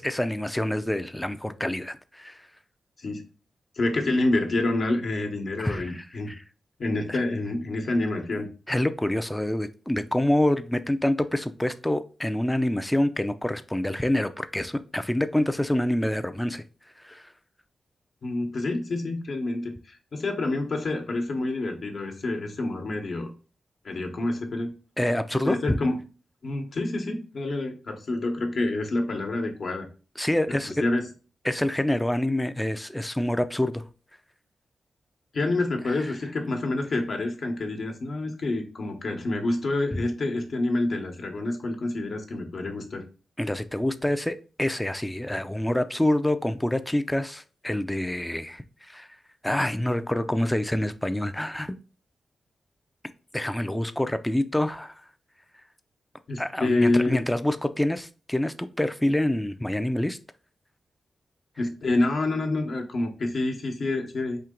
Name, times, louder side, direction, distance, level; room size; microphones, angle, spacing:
voice 1, 0.0-2.5 5.6-6.4 7.1-7.2 8.7-16.6 17.0-17.3 25.0-25.8 30.2-30.7 31.4-33.8 39.9-40.0 43.4-49.1 49.4-51.8 53.3-55.0 56.4-60.2, left 1 dB, 10° left, 0.5 m, -27 dB
voice 2, 3.7-6.3 6.8-8.5 18.2-23.3 23.8-24.7 25.4-26.0 26.4-29.9 30.8-31.1 35.3-43.0 56.3-57.2 61.6-64.4, left 2 dB, 60° left, 1.1 m, -27 dB
4.4 x 2.8 x 3.7 m
cardioid pair, 70°, 0 cm